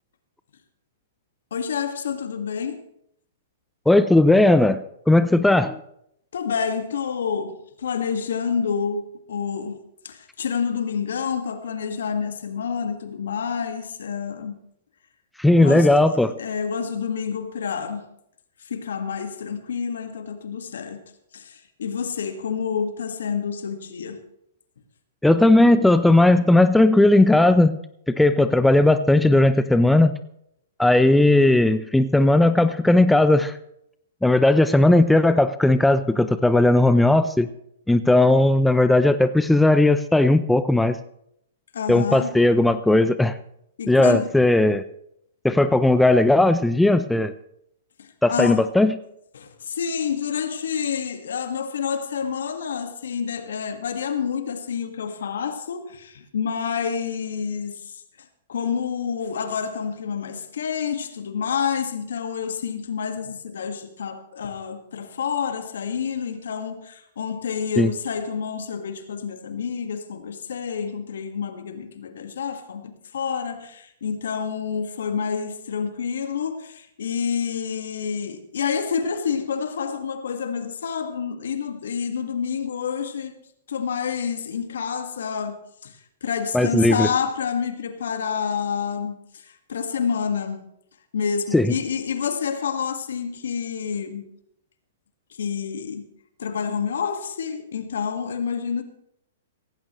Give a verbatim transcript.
Oi, Jefferson, tudo bem? Oi, tudo bem, Ana? Como é que você tá? Tô bem, tô planejando o tirando o domingão para planejar minha semana e tudo mais. É, Sim, gosto, legal, pô. é, gosto do domingo para ficar mais tranquila, então tá tudo certo. E você, como tá sendo o seu dia? Eu também, tô, tô mais, tô mais tranquilo em casa. Fiquei, pô, trabalhei bastante durante a semana. Aí, fim de semana eu acabo ficando em casa. Na verdade, a semana inteira eu acabo ficando em casa porque eu tô trabalhando home office. Então, na verdade, eu até precisaria sair um pouco mais, ter um Ah, passeio, alguma coisa. e Já, quando, você, você foi pra algum lugar legal esses dias? Você tá saindo ah, bastante? sim, durante o meu final de semana, assim, de- é, varia muito assim o que eu faço, mas como agora está um clima mais quente, e tudo mais, então eu sinto mais necessidade de estar para fora, saindo. Então ontem eu Sim. saí tomar um sorvete com as minhas amigas, conversei, encontrei uma amiga minha que vai viajar, ficar um tempo fora, então foi mais tranquilo. E, e aí é sempre assim, quando eu faço alguma coisa mesmo, sabe? E no, e no domingo hoje tô mais em casa para Mais livre. descansar, para me preparar para a semana mesmo. Sim. E, e, e você falou assim que, que trabalha home office, então eu imagino.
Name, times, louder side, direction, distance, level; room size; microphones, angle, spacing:
voice 1, 1.5-2.8 6.3-9.8 10.0-14.6 15.5-15.9 16.4-18.0 18.6-21.0 21.3-24.2 41.7-42.3 43.8-44.3 48.0-48.6 49.3-83.3 83.7-90.7 91.1-94.3 95.3-96.1 96.4-98.8, left 6 dB, 75° left, 1.7 m, -28 dB
voice 2, 3.9-4.8 5.1-5.8 15.4-16.3 25.2-27.8 28.1-30.2 30.8-33.5 34.2-37.5 37.9-41.0 41.9-43.3 43.9-44.8 45.4-47.3 48.2-48.9 67.8-67.9 86.5-87.1 91.5-91.7, left 2 dB, 5° left, 0.6 m, -17 dB
17.0 x 15.0 x 3.1 m
hypercardioid pair, 120°, 0 cm